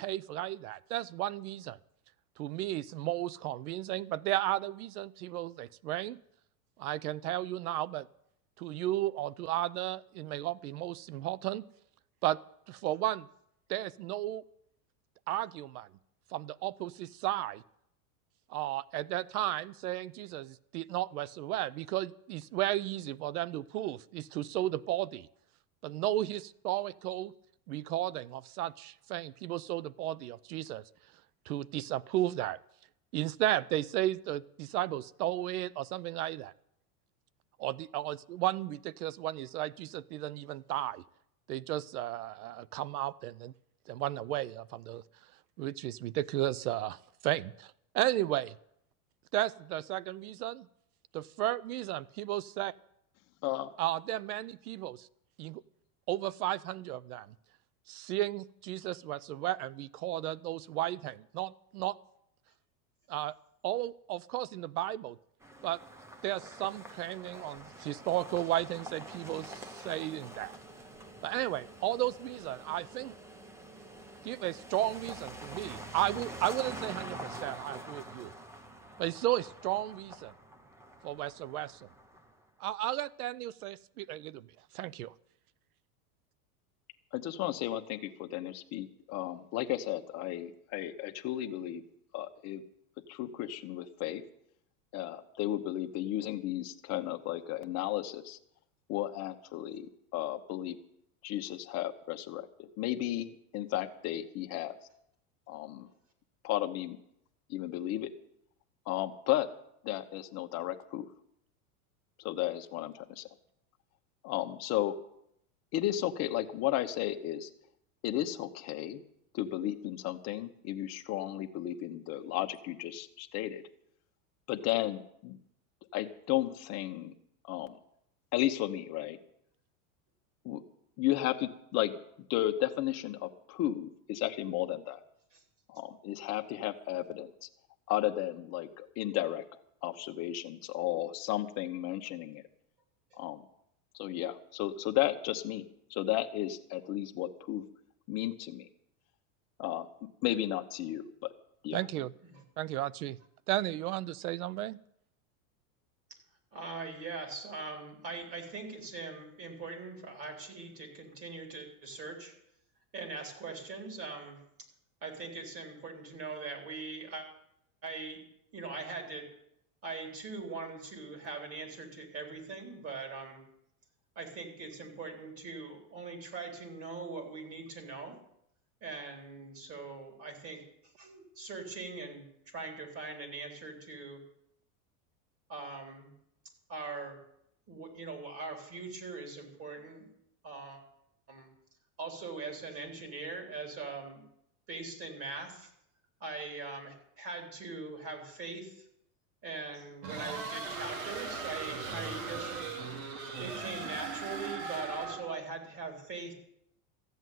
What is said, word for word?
behave like that. That's one reason. To me, it's most convincing, but there are other reasons people explain. I can tell you now, but to you or to others, it may not be most important. But for one, there is no argument from the opposite side uh, at that time saying Jesus did not resurrect, because it's very easy for them to prove, is to show the body. But no historical recording of such thing. People show the body of Jesus to disapprove that. Instead, they say the disciples stole it or something like that. Or, the, or one ridiculous one is like Jesus didn't even die. They just uh, come out and then and run away from the, which is ridiculous uh, thing. Anyway, that's the second reason. The third reason, people say, uh, uh, there are many people, over five hundred of them, seeing Jesus resurrect and recorded those writings. Not, not uh, all, of course, in the Bible, but there are some claiming on historical writings that people saying that. But anyway, all those reasons, I think, give a strong reason to me. I, would, I wouldn't say one hundred percent I agree with you, but it's still a strong reason for resurrection. I'll, I'll let Daniel say, speak a little bit. Thank you. I just want to say one thing before Daniel speaks. Um, like I said, I, I, I truly believe uh, if a true Christian with faith, uh, they would believe that using these kind of like uh, analysis will actually uh, believe Jesus have resurrected. Maybe, in fact, they, he has. Um, part of me even believe it. Um, but that is no direct proof. So that is what I'm trying to say. Um, so it is okay. Like what I say is, it is okay to believe in something if you strongly believe in the logic you just stated. But then I don't think, um, at least for me, right? You have to, like, the definition of proof is actually more than that. Um, it have to have evidence other than like indirect observations or something mentioning it. Um, so yeah, so so that just me. So that is at least what proof means to me. Uh, maybe not to you, but yeah. Thank you, thank you, Archie. Danny, you want to say something? Uh, yes, um, I, I think it's um, important for Archie to continue to search and ask questions. Um, I think it's important to know that we, I, I, you know, I had to, I too wanted to have an answer to everything, but um, I think it's important to only try to know what we need to know. And so I think searching and trying to find an answer to um, our, you know, our future is important. Um, also, as an engineer, as um, based in math, I um, had to have faith, and when I did calculus, I, I just, it came naturally, but also I had to have faith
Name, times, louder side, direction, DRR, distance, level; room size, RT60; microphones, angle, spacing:
voice 1, 0.0-1.8 2.4-6.2 6.8-8.1 8.6-11.6 12.2-12.4 12.7-13.3 13.7-14.4 15.3-15.9 16.3-17.6 18.5-25.3 25.8-27.3 27.7-30.8 31.5-32.6 33.1-36.5 37.6-41.0 41.5-43.5 43.9-45.0 45.6-48.5 49.3-50.7 51.1-52.7 53.8-55.1 55.4-55.6 56.1-57.3 57.9-62.0 63.1-63.3 63.6-65.2 65.6-65.8 66.2-70.6 71.2-73.1 74.2-78.3 79.0-80.3 81.0-81.9 82.6-84.5 84.7-85.1 151.7-152.1 152.6-153.2 153.5-154.8, right 15 dB, 85° right, 21 dB, 0.7 m, -34 dB
voice 2, 53.4-53.7 87.1-91.8 92.1-92.6 93.1-94.2 94.9-98.4 98.9-100.8 101.2-104.8 105.5-105.9 106.4-107.0 107.5-108.1 108.9-109.5 109.8-111.1 112.2-113.3 114.2-115.0 115.7-117.5 118.0-119.0 119.3-123.6 124.5-125.4 125.9-127.1 127.4-127.8 128.3-129.2 130.4-130.6 131.0-132.0 132.3-135.0 135.7-137.3 137.9-139.4 139.8-142.4 143.2-143.5 143.9-145.6 145.9-147.7 148.1-148.7 149.6-149.9 150.2-151.3 151.6-151.8, left 14 dB, 35° left, 6 dB, 1.1 m, -34 dB
sound 1, 65.4-82.4, right 1 dB, 5° right, 0.7 m, -47 dB
voice 3, 156.5-162.3 162.9-164.4 165.0-167.3 167.8-168.2 168.5-169.3 169.8-173.4 174.2-178.1 178.8-180.6 181.0-182.3 182.5-184.2 185.5-186.1 186.7-187.2 187.7-190.1 190.4-190.8 191.3-191.5 192.0-194.2 194.7-195.7 196.2-198.9 199.4-202.6 203.4-206.3, right 4 dB, 30° right, 3 dB, 3.9 m, -41 dB
sound 2, 200.0-205.4, right 4 dB, 70° right, 3.2 m, -39 dB
14.0 x 8.0 x 9.3 m, 0.75 s
supercardioid pair, 145°, 43 cm